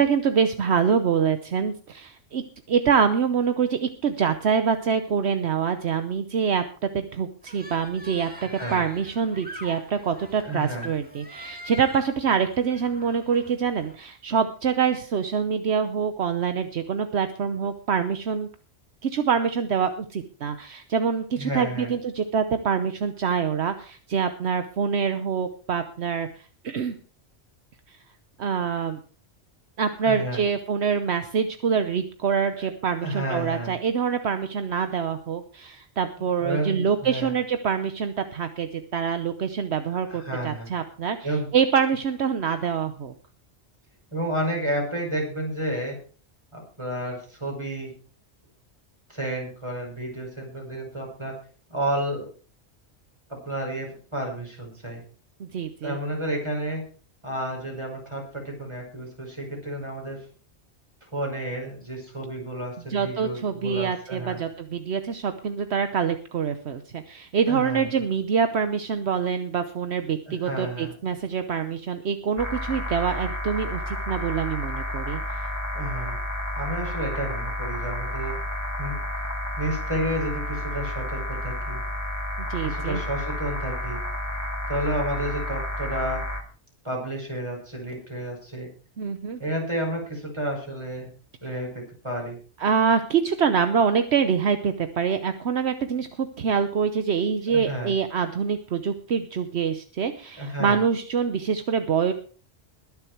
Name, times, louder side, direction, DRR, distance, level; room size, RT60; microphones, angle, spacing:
voice 1, 0.0-18.5 19.0-26.3 26.6-27.0 27.9-28.0 28.4-29.0 29.8-41.3 41.5-43.1 55.4-56.0 62.9-75.2 82.4-83.0 89.0-89.4 92.6-102.1, right 6 dB, 70° right, 9 dB, 1.2 m, -25 dB
sound 1, 7.4-14.0, equal, 10° right, 2.1 m, -44 dB
voice 2, 8.4-8.8 10.4-10.9 21.4-21.9 30.0-30.4 32.6-32.7 33.0-33.8 36.4-37.3 40.1-40.7 41.2-41.5 44.1-46.0 46.5-47.9 49.1-51.3 51.7-52.3 53.3-55.0 55.8-56.8 57.2-60.2 61.1-64.4 67.5-67.9 70.3-70.9 75.7-76.2 76.6-78.4 78.8-79.0 79.6-81.8 82.6-84.0 84.7-86.2 86.8-88.7 89.4-91.1 91.4-91.7 92.0-92.4 97.5-97.9 100.4-100.8, right 1 dB, 25° right, 0 dB, 5.3 m, -31 dB
sound 2, 72.4-86.4, left 1 dB, 15° left, 2.5 m, -31 dB
21.5 x 7.1 x 4.6 m, 0.39 s
omnidirectional pair, 1.1 m